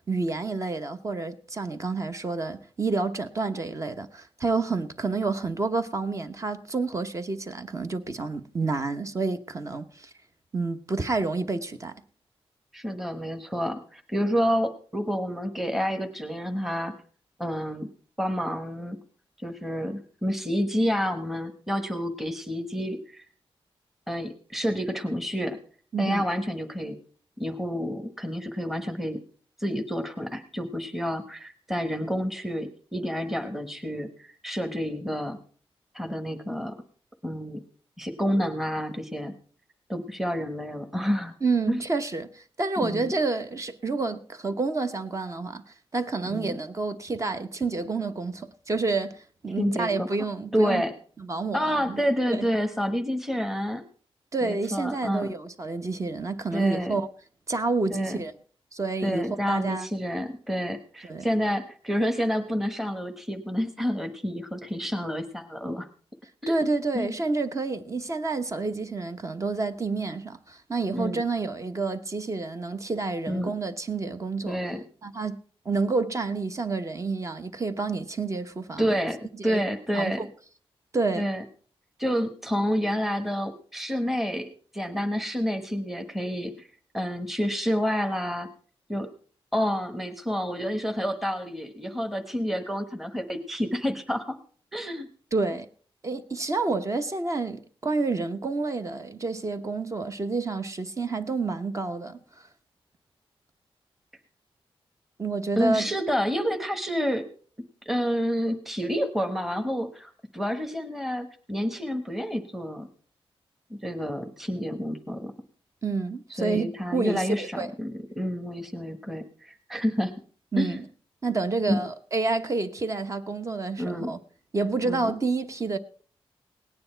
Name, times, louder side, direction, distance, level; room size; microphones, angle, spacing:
voice 1, 0.1-10.1 10.5-11.9 25.9-26.2 41.4-45.6 45.9-50.8 51.2-52.0 52.3-52.5 54.3-57.1 57.5-58.3 58.7-59.9 61.0-61.3 66.5-74.6 75.0-75.4 75.6-79.0 79.3-79.7 79.9-80.3 80.9-81.3 95.3-95.7 96.0-102.2 105.2-105.9 115.8-117.7 120.5-120.8 121.2-124.2 124.5-125.8, right 3 dB, 30° right, 1.0 m, -29 dB
voice 2, 12.7-16.9 17.4-17.9 18.2-19.0 19.4-23.2 24.1-25.6 26.0-27.0 27.4-29.2 29.6-35.4 35.9-36.7 37.2-37.6 38.0-39.3 39.9-41.3 41.7-41.8 42.8-43.1 46.3-46.6 49.6-50.1 50.5-50.9 51.5-53.8 54.4-55.3 56.5-56.9 57.9-58.2 59.0-65.9 66.4-66.7 66.9-67.1 70.9-71.2 73.3-73.5 74.5-74.8 78.8-80.2 81.2-81.4 82.0-86.7 86.9-88.5 88.9-89.1 89.5-94.4 94.7-95.1 105.6-107.3 107.8-112.9 113.7-115.3 116.4-120.1 120.6-120.8 121.7-121.8 123.8-124.1 124.8-125.1, equal, ahead, 1.2 m, -29 dB
18.0 x 9.6 x 4.5 m
wide cardioid pair, 135°, 10 cm